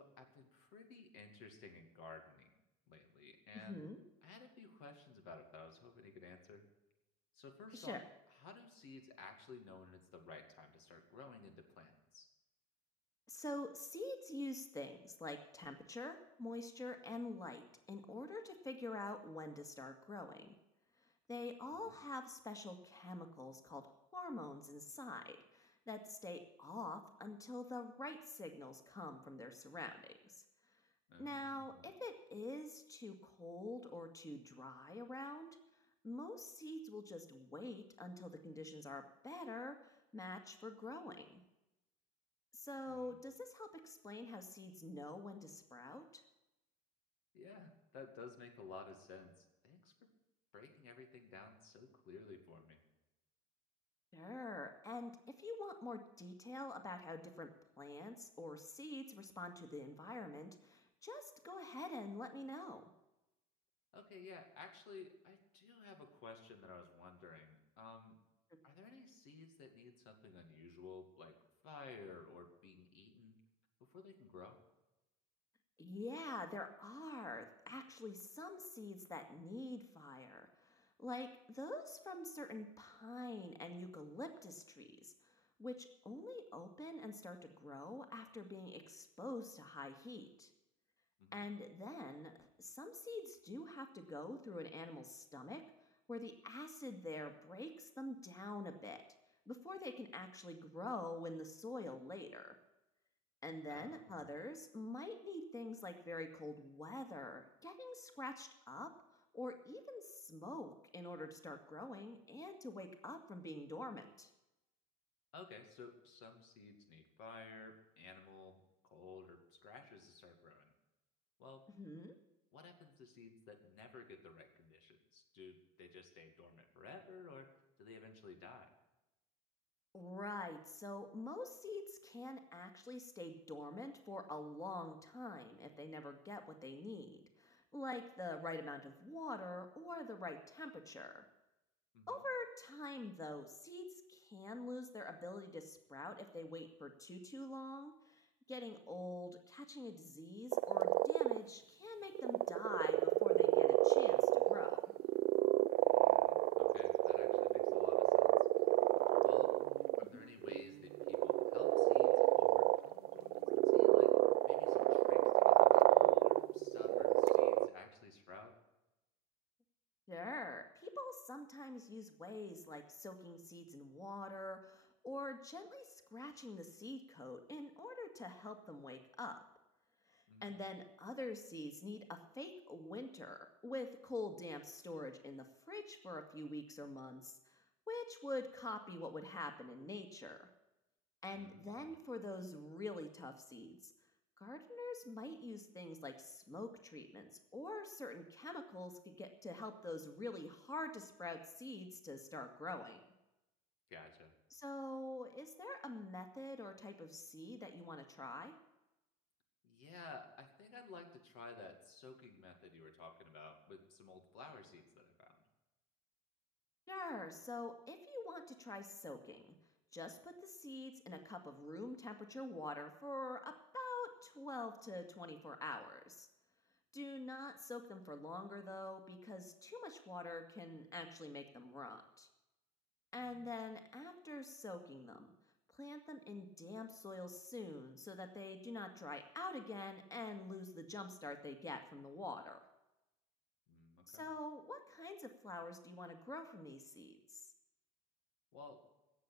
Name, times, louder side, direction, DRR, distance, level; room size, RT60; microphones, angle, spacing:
voice 1, 0.0-2.5 2.9-3.8 4.2-6.6 7.3-8.0 8.3-12.3 21.7-22.0 31.1-31.9 42.9-43.3 47.3-50.1 50.5-52.8 63.9-68.2 68.6-71.4 71.6-73.4 73.9-74.6 91.2-91.5 103.7-104.3 115.3-118.6 118.9-120.7 121.4-121.6 122.5-127.5 127.8-128.7 141.9-142.2 155.8-158.5 159.2-159.5 160.0-164.1 164.4-168.5 180.3-180.6 191.3-192.0 203.9-204.3 209.6-215.4 233.2-233.5 243.7-244.3 248.5-248.8, left 4 dB, 75° left, 6 dB, 2.3 m, -56 dB
voice 2, 3.5-4.0 7.7-8.0 13.3-20.5 21.3-30.3 31.2-35.6 36.0-41.4 42.5-46.2 54.1-55.1 55.4-57.5 57.8-62.8 75.8-90.5 91.3-95.6 96.1-99.0 99.5-102.6 103.4-114.3 121.8-122.1 129.9-141.2 142.1-154.9 160.1-160.2 170.1-179.4 180.1-190.5 191.2-193.9 194.4-203.0 204.5-208.5 216.9-219.5 219.9-226.3 226.9-232.3 233.1-235.3 235.7-242.6 244.1-247.4, left 2 dB, 15° left, 7 dB, 1.9 m, -47 dB
sound 1, 150.5-151.4 152.2-160.1 160.4-160.6 160.9-167.7, right 19 dB, 60° right, 0.5 m, -30 dB
17.0 x 7.1 x 8.7 m, 0.91 s
hypercardioid pair, 80°, 19 cm